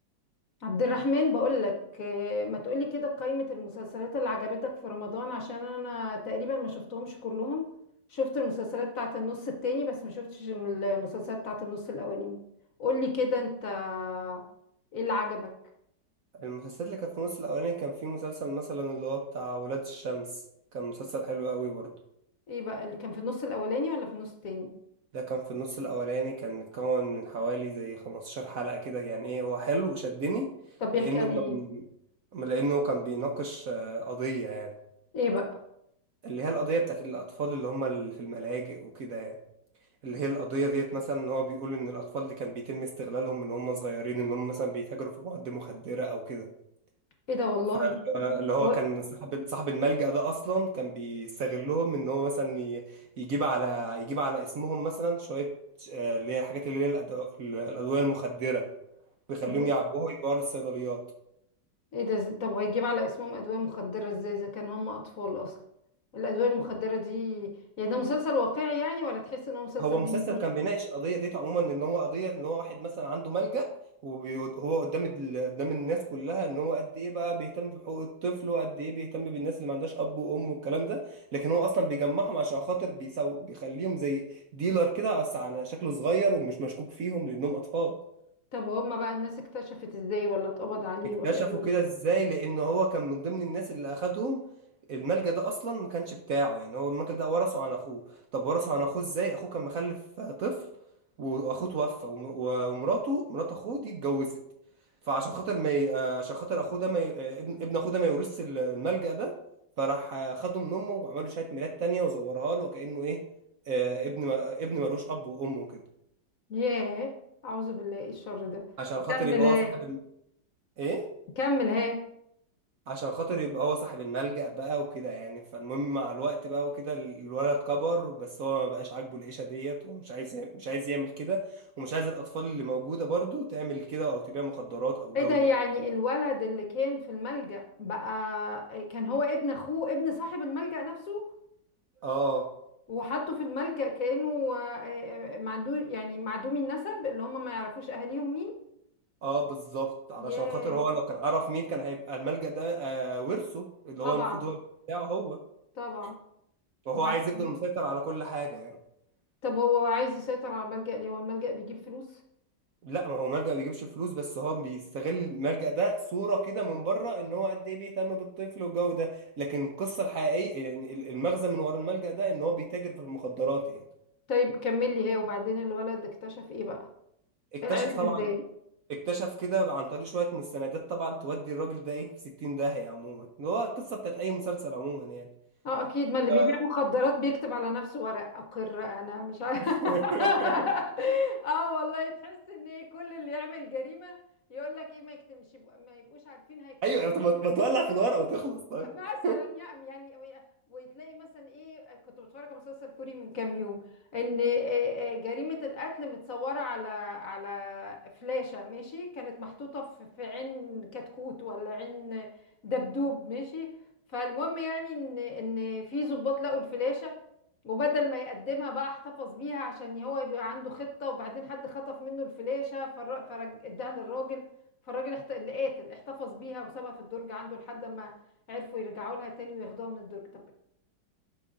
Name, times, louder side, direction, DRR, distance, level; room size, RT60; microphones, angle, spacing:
voice 1, 0.6-7.6 8.1-12.4 12.8-14.4 14.9-15.5 22.5-24.7 30.8-31.6 35.1-35.5 47.3-48.0 48.6-48.8 59.4-59.7 61.9-65.5 66.1-70.4 88.5-91.7 116.5-117.1 117.4-118.6 119.1-119.7 121.4-122.0 135.1-141.2 142.9-148.5 150.2-150.9 154.0-154.4 155.8-156.2 156.9-157.5 159.4-162.1 174.3-176.9 177.6-178.4 185.6-194.2 194.5-196.8 198.8-200.4 200.7-203.8 204.1-209.9 210.2-212.3 212.6-213.7 214.1-217.2 217.6-224.4 224.9-228.1 228.5-230.5, left 3 dB, 55° left, 3 dB, 1.1 m, -32 dB
voice 2, 16.3-20.3 20.7-21.9 25.1-30.5 31.0-31.8 32.3-34.7 36.2-39.4 40.0-46.5 47.8-55.5 55.8-58.7 59.3-61.0 69.8-73.7 74.0-88.0 91.2-94.4 94.9-100.6 101.2-104.4 105.1-109.3 109.8-113.2 113.7-115.7 118.8-119.6 119.9-120.0 120.8-121.1 122.9-131.4 131.8-135.4 142.0-142.5 149.2-154.6 154.9-155.4 156.9-158.8 162.8-173.8 177.5-178.2 178.9-185.3 186.3-186.5 189.8-190.6 196.8-199.0 199.2-199.4, right 3 dB, 60° right, 2 dB, 0.9 m, -31 dB
10.5 x 5.2 x 2.5 m, 0.77 s
omnidirectional pair, 2.0 m